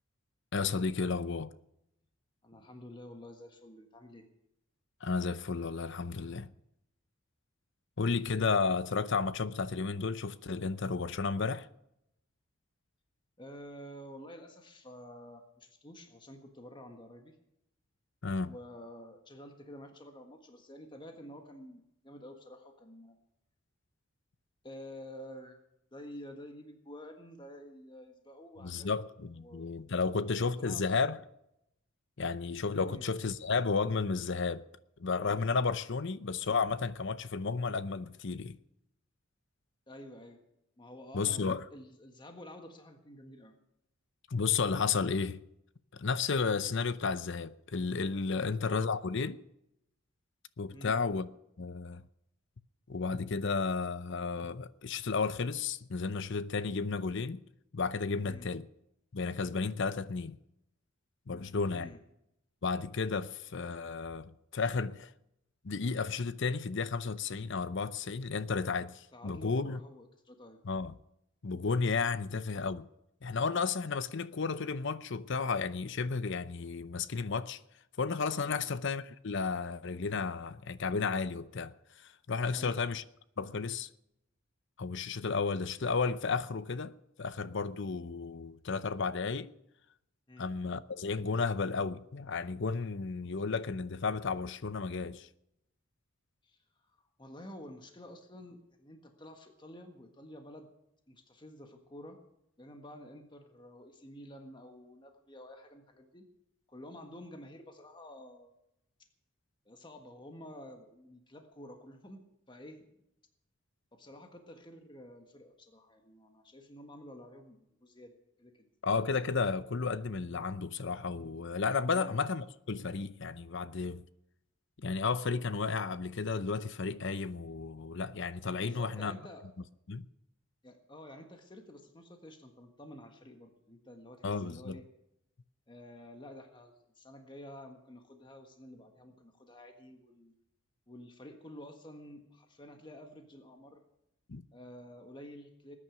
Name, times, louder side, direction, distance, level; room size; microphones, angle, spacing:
voice 1, 0.5-1.5 5.0-6.5 8.0-11.7 18.2-18.5 28.6-31.2 32.2-34.6 35.0-38.6 41.1-41.6 44.3-45.4 45.9-49.4 50.6-51.3 51.6-52.0 52.9-57.4 57.7-58.7 59.1-60.4 61.3-61.9 62.6-65.1 65.6-69.8 70.6-70.9 71.4-72.9 73.2-77.6 78.0-83.0 83.4-83.9 84.8-89.5 90.4-95.3 118.8-124.0 124.8-129.1 129.9-130.1 134.2-134.8 144.3-144.4, left 4 dB, 60° left, 0.7 m, -33 dB
voice 2, 2.4-4.3 13.4-17.4 18.4-23.2 24.6-25.6 25.9-29.0 29.4-30.8 32.8-33.0 39.9-40.4 40.8-43.5 48.3-48.6 50.7-51.1 58.2-58.5 61.7-62.0 69.1-70.6 72.1-72.3 78.4-78.7 82.5-83.0 90.3-90.5 96.4-96.6 97.0-100.7 101.1-102.2 102.6-106.2 106.7-108.6 109.6-112.2 112.5-112.8 113.9-118.7 121.9-122.2 128.6-129.5 130.6-134.8 135.7-140.3 140.9-143.8 144.5-145.8, left 1 dB, 20° left, 1.5 m, -50 dB
19.5 x 10.0 x 6.1 m
head